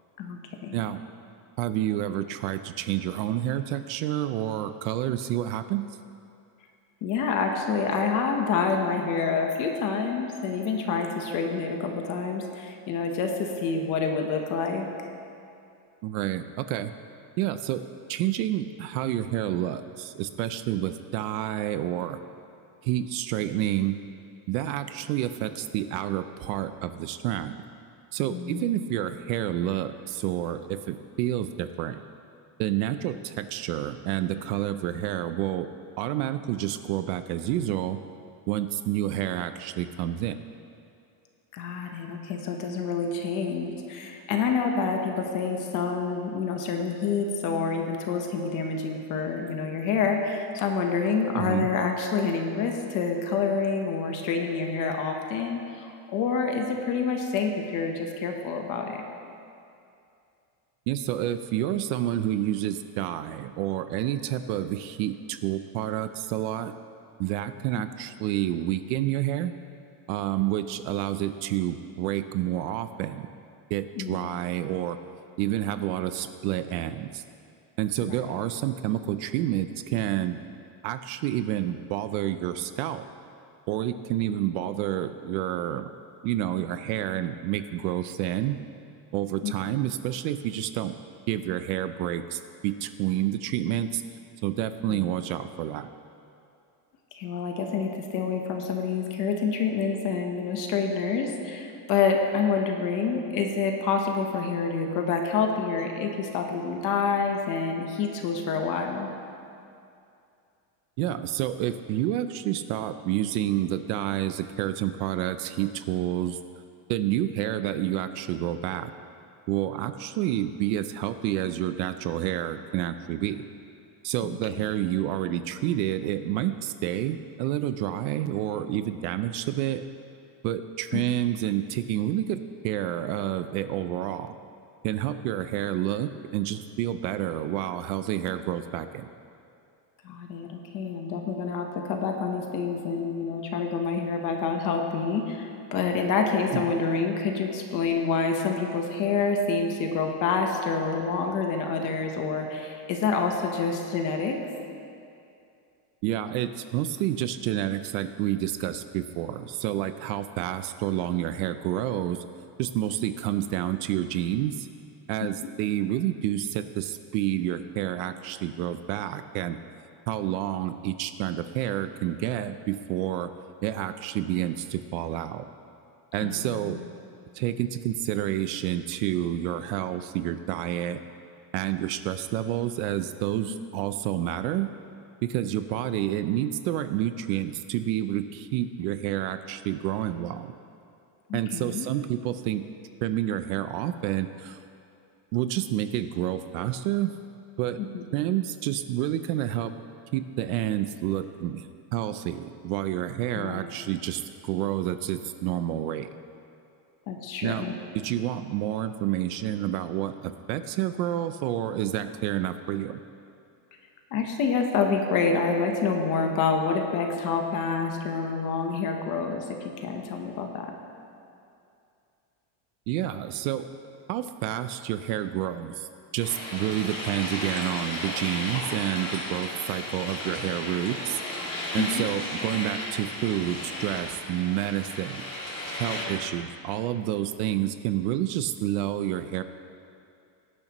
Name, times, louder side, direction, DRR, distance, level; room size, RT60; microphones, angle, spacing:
voice 1, 0.2-0.8 7.0-14.9 28.3-28.9 41.5-59.0 74.0-74.4 78.0-78.3 89.4-89.8 94.9-95.0 97.1-109.1 124.2-124.7 130.9-131.0 140.0-154.4 165.4-165.5 176.2-176.8 183.5-183.6 191.3-191.9 197.8-198.0 203.3-203.6 207.1-207.7 214.1-220.7 231.8-232.0, left 5 dB, 45° left, 3 dB, 1.0 m, -27 dB
voice 2, 1.6-5.9 16.0-16.9 17.4-17.8 18.1-22.2 22.8-24.0 24.5-27.6 28.1-32.0 32.6-35.7 36.0-38.0 38.5-40.4 51.3-51.7 60.9-66.7 67.2-69.5 70.1-73.3 73.7-75.0 75.4-77.2 77.8-80.4 80.8-83.1 83.7-85.9 86.2-88.6 89.1-90.9 91.3-94.0 94.4-95.9 111.0-116.4 116.9-118.9 119.5-123.5 124.0-129.9 130.4-134.4 134.8-139.1 146.5-146.7 156.0-162.2 162.6-164.7 165.1-169.6 170.1-173.3 173.6-175.5 176.1-176.8 177.3-181.0 181.5-184.7 185.2-190.6 191.3-192.6 193.0-194.6 195.3-197.1 197.6-197.8 198.1-199.7 200.1-201.7 201.9-206.1 207.4-207.7 207.9-213.0 222.9-223.7 224.1-225.9 226.1-231.2 231.7-235.2 235.8-239.4, right 13 dB, 70° right, 11 dB, 0.6 m, -29 dB
sound 1, 226.2-236.0, left 1 dB, 10° left, 2.4 m, -34 dB
18.0 x 10.5 x 3.0 m, 2.5 s
cardioid pair, 175°, 45 cm